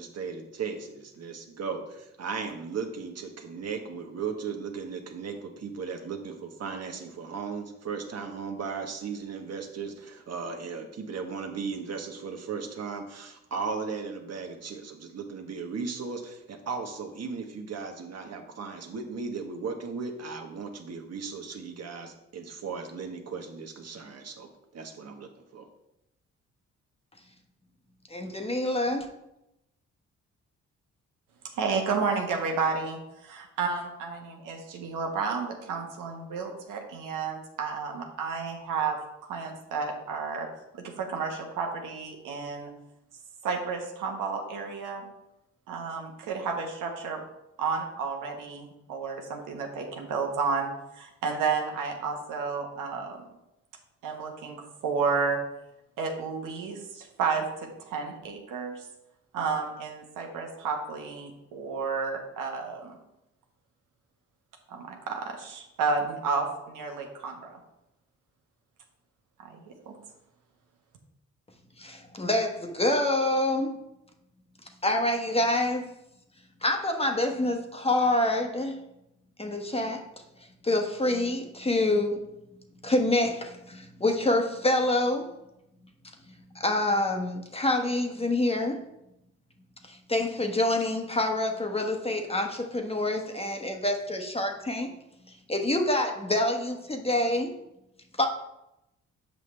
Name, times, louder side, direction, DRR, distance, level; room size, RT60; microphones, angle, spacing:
voice 1, 0.0-25.7, right 5 dB, 55° right, 4 dB, 1.2 m, -36 dB
voice 2, 28.1-29.1 71.8-73.8 74.8-75.9 76.6-78.8 79.4-80.0 80.6-82.2 82.8-85.3 86.3-88.8 89.8-94.9 95.5-97.5 98.2-98.3, left 1 dB, 20° left, 3 dB, 1.1 m, -27 dB
voice 3, 31.6-39.0 39.3-40.5 40.7-42.7 43.4-45.0 45.7-47.2 47.6-53.2 54.0-54.6 54.8-55.4 56.0-58.8 59.3-63.0 64.7-67.5 69.4-69.9, right 5 dB, 85° right, 2 dB, 1.2 m, -31 dB
7.4 x 5.3 x 3.3 m, 0.88 s
supercardioid pair, 60°, 31 cm